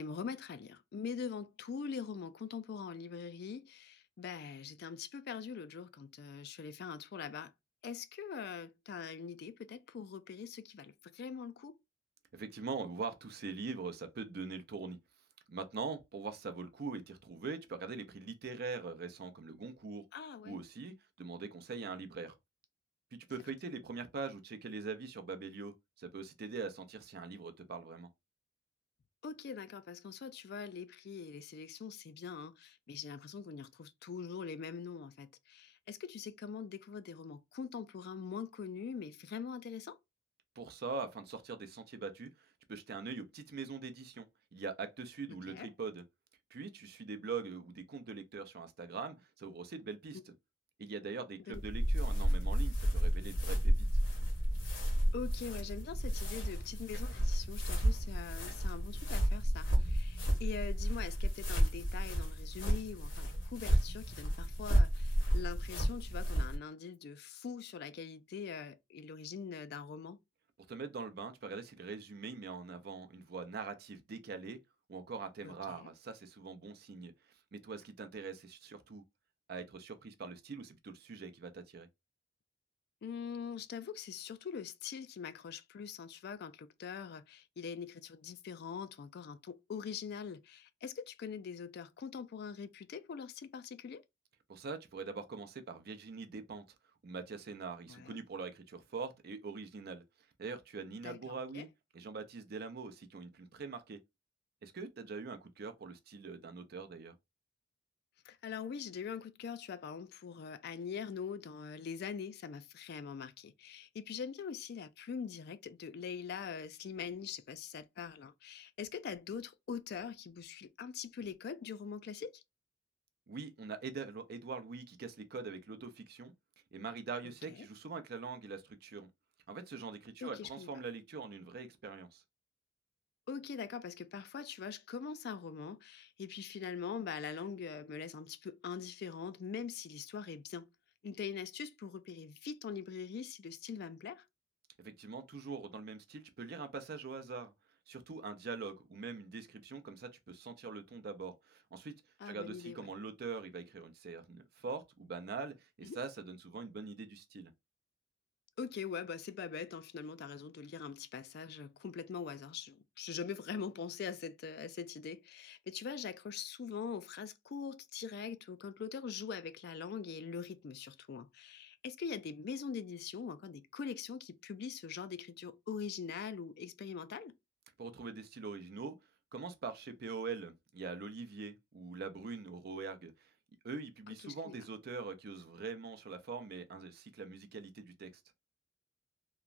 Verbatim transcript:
et me remettre à lire. Mais devant tous les romans contemporains en librairie, bah, j'étais un petit peu perdue l'autre jour quand, heu, je suis allée faire un tour là-bas. Est-ce que, heu, tu as une idée peut-être pour repérer ceux qui valent vraiment le coup? Effectivement, voir tous ces livres, ça peut te donner le tournis. Maintenant, pour voir si ça vaut le coup et t'y retrouver, tu peux regarder les prix littéraires récents comme le Goncourt Ah ou ouais, aussi demander conseil à un libraire. Puis tu peux c'est vrai. feuilleter les premières pages ou checker les avis sur Babelio. Ça peut aussi t'aider à sentir si un livre te parle vraiment. OK, d'accord, parce qu'en soi, tu vois, les prix et les sélections, c'est bien, hein, mais j'ai l'impression qu'on y retrouve toujours les mêmes noms, en fait. Est-ce que tu sais comment découvrir des romans contemporains moins connus, mais vraiment intéressants? Pour ça, afin de sortir des sentiers battus, tu peux jeter un œil aux petites maisons d'édition. Il y a Actes Sud ou Le OK. Tripode. Puis tu suis des blogs ou des comptes de lecteurs sur Instagram, ça ouvre aussi de belles pistes. Il y a d'ailleurs des clubs de lecture, maintenant même en ligne, ça peut révéler de vraies pépites. OK, ouais, j'aime bien cette idée de petite maison d'édition. Je t'avoue, c'est, heu, c'est un bon truc à faire ça. Et heu, dis-moi, est-ce qu'il y a peut-être un détail dans le résumé ou enfin la couverture qui donne parfois, heu, l'impression, tu vois, qu'on a un indice de fou sur la qualité, heu, et l'origine, heu, d'un roman? Pour te mettre dans le bain, tu peux regarder si le résumé il met en avant une voix narrative décalée ou encore un thème OK. rare. Ça, c'est souvent bon signe. Mais toi, ce qui t'intéresse, c'est surtout à être surprise par le style ou c'est plutôt le sujet qui va t'attirer? Mmh, je t'avoue que c'est surtout le style qui m'accroche plus, hein, tu vois, quand l'auteur, heu, il a une écriture différente ou encore un ton original. Est-ce que tu connais des auteurs contemporains réputés pour leur style particulier? Pour ça, tu pourrais d'abord commencer par Virginie Despentes ou Mathias Sénard. Ils sont connus Ouais. pour leur écriture forte et originale. D'ailleurs, tu as Nina D'accord, OK. Bouraoui et Jean-Baptiste Delamo aussi qui ont une plume très marquée. Est-ce que tu as déjà eu un coup de cœur pour le style d'un auteur d'ailleurs? Alors oui, j'ai déjà eu un coup de cœur, tu vois, par exemple pour, heu, Annie Ernaux dans, heu, Les Années, ça m'a vraiment marqué. Et puis j'aime bien aussi la plume directe de Leila, heu, Slimani, je sais pas si ça te parle, hein. Est-ce que tu as d'autres auteurs qui bousculent un petit peu les codes du roman classique? Oui, on a Eda Édouard Louis qui casse les codes avec l'autofiction et Marie Dariussec qui OK. joue souvent avec la langue et la structure. En fait, ce genre d'écriture, elle OK, je connais transforme pas. la lecture en une vraie expérience. OK, d'accord, parce que parfois, tu vois, je commence un roman et puis finalement, bah, la langue, heu, me laisse un petit peu indifférente, même si l'histoire est bien. Donc tu as une astuce pour repérer vite en librairie si le style va me plaire? Effectivement, toujours dans le même style, tu peux lire un passage au hasard, surtout un dialogue ou même une description, comme ça tu peux sentir le ton d'abord. Ensuite, tu Ah, regardes bonne aussi idée, comment ouais. l'auteur il va écrire une scène forte ou banale, et Mmh. ça, ça donne souvent une bonne idée du style. OK, ouais, bah, c'est pas bête, hein, finalement, tu as raison de lire un petit passage, heu, complètement au hasard. Je j'ai jamais vraiment pensé à cette, heu, à cette idée. Mais tu vois, j'accroche souvent aux phrases courtes, directes ou quand l'auteur joue avec la langue et le rythme surtout, hein. Est-ce qu'il y a des maisons d'édition ou encore des collections qui publient ce genre d'écriture originale ou expérimentale? Pour retrouver des styles originaux, commence par chez P O L, il y a l'Olivier ou La Brune au Rouergue. I- Eux, ils publient OK, je souvent connais des pas. auteurs qui osent vraiment sur la forme, mais ainsi que la musicalité du texte.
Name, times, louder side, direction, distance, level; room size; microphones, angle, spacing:
voice 1, 0.0-7.5 7.8-11.8 20.1-20.6 29.2-40.0 45.5-45.7 51.5-51.6 55.1-70.2 75.4-75.9 83.0-94.0 97.9-98.2 101.0-101.7 108.3-122.3 130.2-130.7 133.3-140.7 141.0-144.2 152.2-152.8 155.8-156.0 158.6-177.3 184.1-184.6, left 6 dB, 60° left, 0.3 m, -43 dB
voice 2, 12.3-15.0 15.5-20.0 20.4-22.3 23.1-28.1 40.6-44.3 44.5-46.0 46.5-50.2 50.8-53.9 70.7-74.6 74.9-77.1 77.5-79.0 79.5-81.9 94.5-96.6 97.0-100.0 100.4-101.7 101.9-104.0 104.6-107.1 123.3-126.3 126.7-129.1 129.5-132.2 144.8-147.5 147.9-151.9 152.3-157.5 177.8-179.0 179.3-183.3 183.6-188.1, right 4 dB, 55° right, 0.5 m, -43 dB
sound 1, 51.5-66.6, equal, 85° left, 1.1 m, -32 dB
3.0 x 2.2 x 2.4 m
head